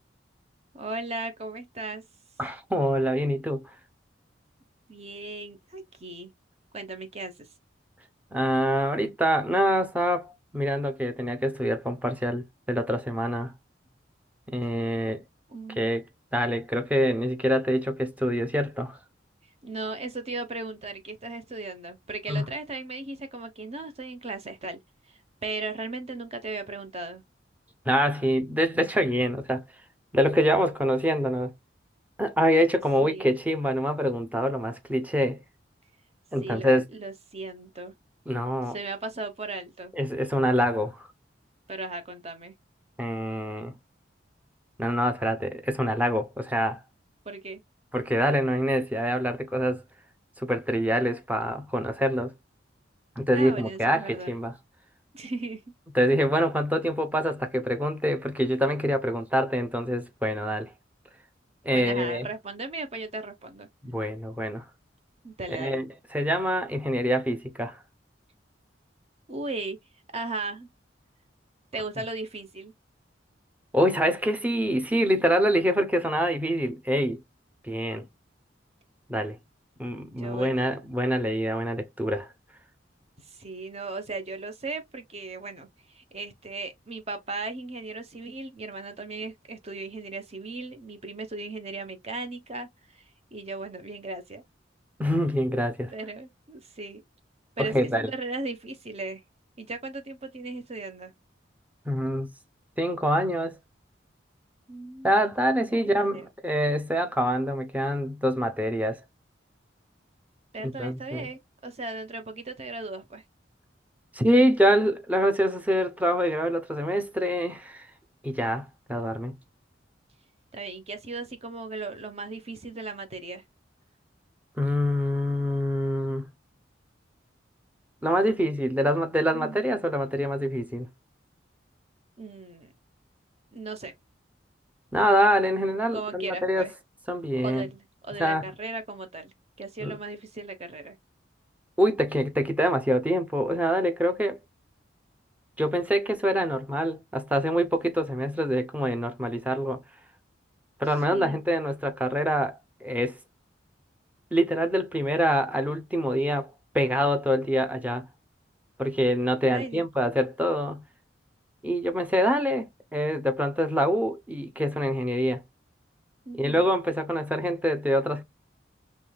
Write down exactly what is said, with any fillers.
Hola, ¿cómo estás? Hola, bien, ¿y tú? Bien, aquí. Cuéntame qué haces. Ah, ahorita, nada, estaba mirando que tenía que estudiar para un parcial de la otra semana. Eh, Mm, que, dale, creo que ni siquiera te he dicho que estudio, ¿cierto? No, eso te iba a preguntar, ¿qué estás estudiando? Porque la otra Mm. vez también me dijiste como que no, estoy en clases, tal. Pero realmente nunca te había preguntado. Ah, sí, de, de hecho, bien, o sea, de lo que llevamos conociéndonos. Ah, había hecho como, uy, qué Sí, chimba, no me ha preguntado lo más cliché. sí, lo, Entonces, lo siento. Se no, me ha pasado por alto. es, es un halago. Pero ajá, contame. Eh, no, no, espérate, es un halago, o sea. ¿Por qué? Porque dale, no hay necesidad de hablar de cosas súper triviales para conocerlos. Entonces Ah, dije bueno, como que, eso es ah, qué verdad. chimba. Entonces dije, bueno, ¿cuánto tiempo pasa hasta que pregunte? Porque yo también quería preguntarte, entonces, bueno, dale. Bueno, ajá, Eh, respóndeme y después yo te respondo. bueno, bueno. Dale, dale. Eh, se llama ingeniería física. Uy, ajá. ¿Te gusta lo difícil? Uy, ¿sabes qué? Sí, sí, literal la elegí porque sonaba difícil. Ey, bien, dale. Mm, Yo, bueno. Buena, buena leída, buena lectura. Sí, no, o sea, yo lo sé porque, bueno, este, mi papá es ingeniero civil, mi hermana también es- estudió ingeniería civil, mi prima estudió ingeniería mecánica y yo, bueno, bien, gracias. Bien, gracias. Pero sí, pero Ok, sí son dale. carreras difíciles. ¿Y ya cuánto tiempo tienes estudiando? Mm, cinco años. Ah, Mm, dale, sí, ya bastante. eh, estoy acabando, me quedan dos materias. Pero está Entonces, bien, o sea, dentro de poquito te gradúas, pues. sí, ya l- la gracia es hacer trabajo de grado el otro semestre y ya, graduarme. Está bien, ¿y qué ha sido así como que lo, lo más difícil de la materia? Mm, lo más difícil, ¿de las, ma- de las Ujú. materias o la materia más difícil? Mm, no sé, No, dale, en general como las quieras, pues. materias son O bien. del, o O de la sea, carrera como tal, que ha sido lo mm, más difícil de la carrera. uy, te, qui- te quita demasiado tiempo. O sea, dale, creo que yo pensé que eso era normal. Hasta hace muy poquitos semestres dejé como de normalizarlo. Pero al menos la Sí, gente de nuestra carrera es literal del primer a- al último día pegado todo el día allá, porque no te dan ay no. tiempo de hacer todo. Y yo pensé, dale, eh, de pronto es la U y que es una ingeniería. Y Ujú. luego empecé a conocer gente de otras.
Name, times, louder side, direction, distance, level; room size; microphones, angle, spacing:
voice 1, 0.7-2.0 4.9-6.3 6.7-7.5 15.5-15.8 19.6-24.8 25.1-27.2 33.0-33.3 36.4-37.9 38.7-39.9 41.7-42.6 47.2-47.6 53.3-54.3 55.1-55.6 61.7-63.7 65.2-65.8 69.3-69.8 70.1-70.7 71.7-72.7 80.2-80.7 83.2-94.4 95.9-97.0 97.6-99.2 99.6-101.1 104.7-105.1 105.7-106.3 110.5-113.2 120.5-123.4 129.3-129.7 132.2-132.7 133.5-133.9 135.9-136.7 137.4-139.3 139.6-141.0 151.1-151.4 159.5-159.9 166.3-166.7, right 3 dB, 35° right, 1.1 m, -37 dB
voice 2, 2.4-3.6 8.3-13.5 14.5-15.2 15.8-16.0 16.3-19.0 22.3-22.4 27.9-29.6 30.1-31.5 32.2-35.4 36.3-36.8 38.3-38.7 39.9-41.1 43.0-43.7 44.8-46.8 47.9-49.8 50.4-52.3 53.2-54.5 55.9-60.7 61.6-62.3 63.8-64.6 65.6-65.9 66.1-67.8 73.7-77.2 77.7-78.1 79.1-79.4 79.8-82.3 95.0-95.9 97.6-98.1 101.9-102.3 102.8-103.6 105.0-109.0 110.6-111.3 114.1-117.9 118.2-119.3 124.6-126.3 128.0-130.9 134.9-136.7 137.1-137.7 138.2-138.5 139.8-140.0 141.8-144.4 145.6-149.8 150.8-153.2 154.3-158.1 158.8-160.8 161.6-165.4 166.4-168.2, equal, 10° right, 0.8 m, -25 dB
5.5 x 3.2 x 2.3 m
head